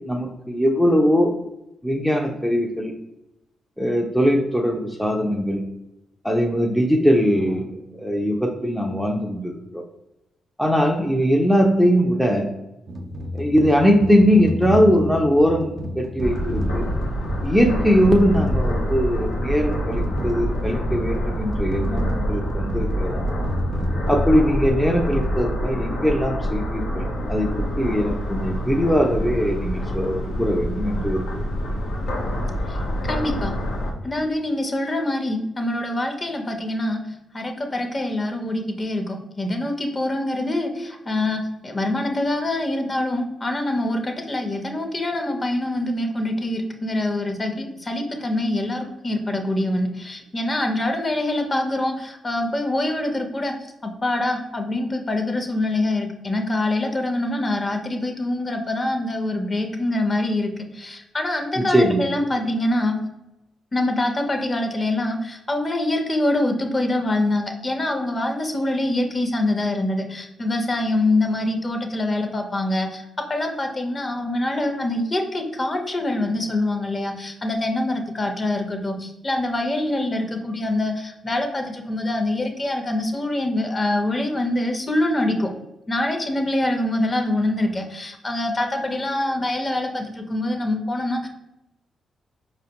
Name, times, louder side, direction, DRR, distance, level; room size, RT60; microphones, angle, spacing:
voice 1, 0.1-1.3 1.8-2.9 3.8-5.6 6.2-7.6 8.0-9.8 10.6-12.5 13.3-16.9 17.4-23.3 24.1-31.4 61.6-62.0, equal, ahead, 0 dB, 0.5 m, -20 dB
sound 1, 12.9-25.3, left 1 dB, 60° right, 0.4 m, -31 dB
sound 2, 16.2-33.9, equal, 80° left, 0.8 m, -26 dB
voice 2, 33.0-33.5 34.0-37.0 37.3-53.5 53.8-63.0 63.7-85.5 85.9-91.3, left 1 dB, 35° left, 3 dB, 0.8 m, -25 dB
4.8 x 2.1 x 2.9 m, 0.91 s
supercardioid pair, 50°, 0 cm